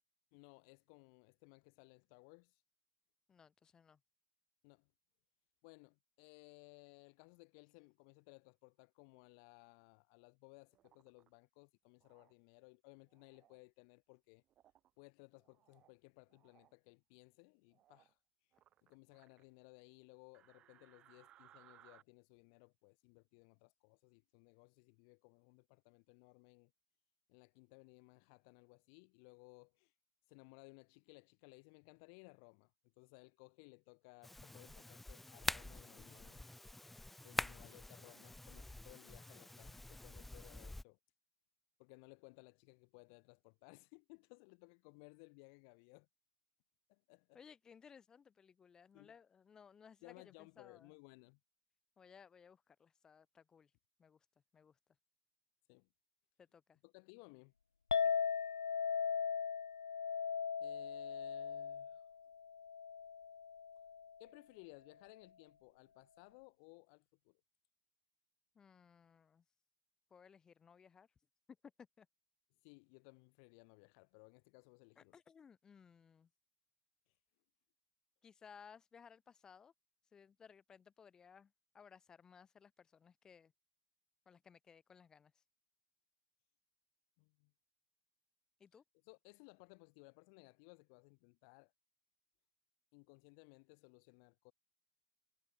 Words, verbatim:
No, es con este man que sale en Star Wars. No, entonces no. No. Bueno, eh, el caso es de que él se comienza a teletransportar como a la, a las bóvedas secretas de los bancos y comienza a robar dinero. Y obviamente nadie le puede detener porque puede teletransportarse en cualquier parte del planeta que él piense y ¡pah! Y comienza a ganar dinero de ahí. Y luego de repente a los diez quince años ya tiene su dinero pues invertido en otras cosas y sus negocios y vive como en un departamento enorme en, en la Quinta Avenida de Manhattan, algo así. Y luego se enamora de una chica y la chica le dice, me encantaría ir a Roma. Entonces a él coge y le toca pues, a Roma en, en una maleta a Roma, con todo el viaje a la playa, que ya no quiere, de hecho, porque no le cuenta a la chica que puede teletransportarse. Entonces le toca comerse el viaje en avión. Oye, qué interesante película. No, Sí. la, no, no es Se la que llama yo Jumper, es pensaba. muy buena. Voy a, voy a buscarla, está, está cool. Me gusta, me gusta. Sí. Te toca, Toca a ti o a mí. a ti. Eh, ¿Qué preferirías, viajar en el tiempo, al pasado o al futuro? Mm, ¿puedo elegir no viajar? Sí, yo también preferiría no viajar, pero en este caso vas a elegir uno. Mm, quizás viajar al pasado. Si de repente podría abrazar más a las personas que, con las que me quedé con las ganas. Mm. ¿Y tú? Eso, esa es la parte positiva. La parte negativa es de que vas a intentar inconscientemente solucionar cosas.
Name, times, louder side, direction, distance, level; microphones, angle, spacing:
voice 1, 0.3-2.6 4.6-4.9 5.6-14.4 15.0-18.2 18.8-26.7 27.3-29.9 30.3-32.7 33.0-36.5 37.2-41.0 41.8-46.1 46.9-47.4 48.9-49.1 50.0-51.4 55.7-55.9 56.8-57.5 60.6-62.1 64.2-67.4 72.6-75.1 77.1-77.2 87.2-87.5 89.0-91.7 92.9-94.5, left 38 dB, 55° left, 3.5 m, -61 dB
voice 2, 3.3-4.0 47.3-50.9 52.0-53.7 54.0-54.3 54.5-54.8 56.4-56.8 58.0-58.1 68.5-69.4 70.1-71.1 71.8-72.1 75.0-76.3 78.2-79.7 80.1-83.5 84.2-85.4 88.6-88.8, left 6 dB, 25° left, 6.3 m, -61 dB
sound 1, 10.7-11.3 12.0-12.3 13.1-13.6 14.5-14.9 15.4-16.0 16.3-16.7 17.7-18.1 18.5-19.4 20.3-22.0, right 12 dB, 40° right, 5.1 m, -67 dB
sound 2, 34.2-40.8, left 1 dB, 5° left, 0.6 m, -46 dB
Chink clink, 57.9-64.2, left 6 dB, 80° left, 0.5 m, -39 dB
figure-of-eight pair, 80°, 3 cm